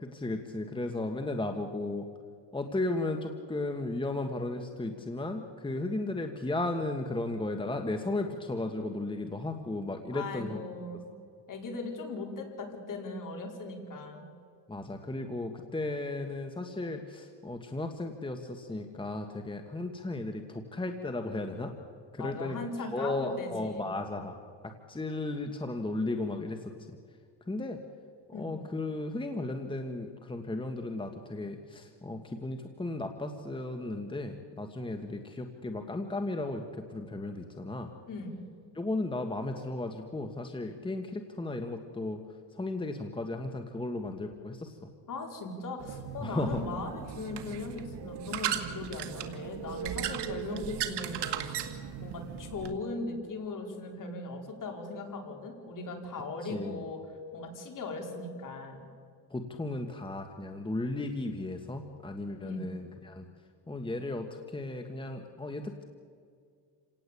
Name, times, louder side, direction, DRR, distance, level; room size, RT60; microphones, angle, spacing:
voice 1, 0.0-2.1 2.5-10.6 14.7-21.7 22.1-22.6 22.9-24.4 24.6-27.0 27.5-27.8 28.3-37.9 38.7-42.2 42.5-44.8 46.2-46.6 56.4-56.8 59.3-63.3 63.7-65.8, left 2 dB, 10° left, 5 dB, 1.6 m, -35 dB
voice 2, 10.1-11.1 11.5-14.2 22.2-23.9 28.3-28.5 38.1-38.4 45.1-51.5 52.0-57.0 57.3-58.8 62.4-62.7, left 3 dB, 50° left, 2 dB, 5.0 m, -39 dB
sound 1, 45.8-52.7, right 9 dB, 70° right, 2.1 m, -37 dB
28.0 x 18.0 x 8.4 m, 2.2 s
cardioid pair, 115°, 42 cm